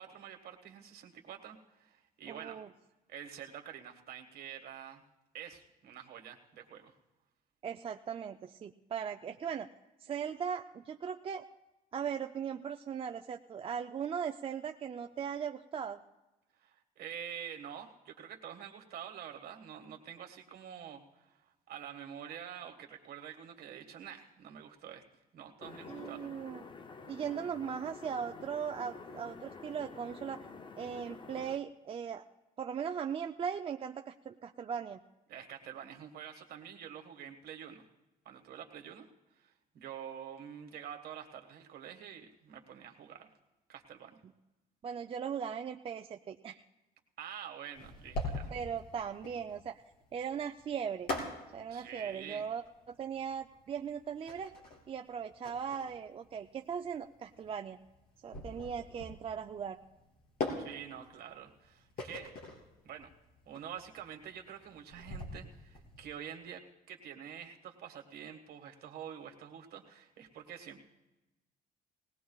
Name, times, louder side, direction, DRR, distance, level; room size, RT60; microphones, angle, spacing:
voice 1, 0.0-2.6 3.1-5.0 5.3-6.9 16.6-25.0 25.3-26.3 35.3-37.9 38.2-39.1 39.4-43.3 43.7-44.2 47.2-48.5 51.7-52.4 60.6-62.3 62.8-63.1 63.5-66.6 66.9-70.8, right 9 dB, 65° right, 4 dB, 1.6 m, -47 dB
voice 2, 2.3-2.7 7.6-9.7 10.0-11.4 11.9-16.0 25.9-26.6 27.1-30.5 30.8-32.2 32.6-35.0 44.8-46.6 48.5-49.8 50.1-51.1 51.5-54.5 54.9-57.8 58.2-59.8, right 7 dB, 35° right, 5 dB, 0.4 m, -38 dB
sound 1, 25.6-31.6, left 4 dB, 30° left, 0.6 m, -49 dB
sound 2, 47.7-66.0, left 2 dB, 60° left, 3.2 m, -43 dB
20.0 x 17.5 x 2.4 m, 1.0 s
cardioid pair, 110°, 17 cm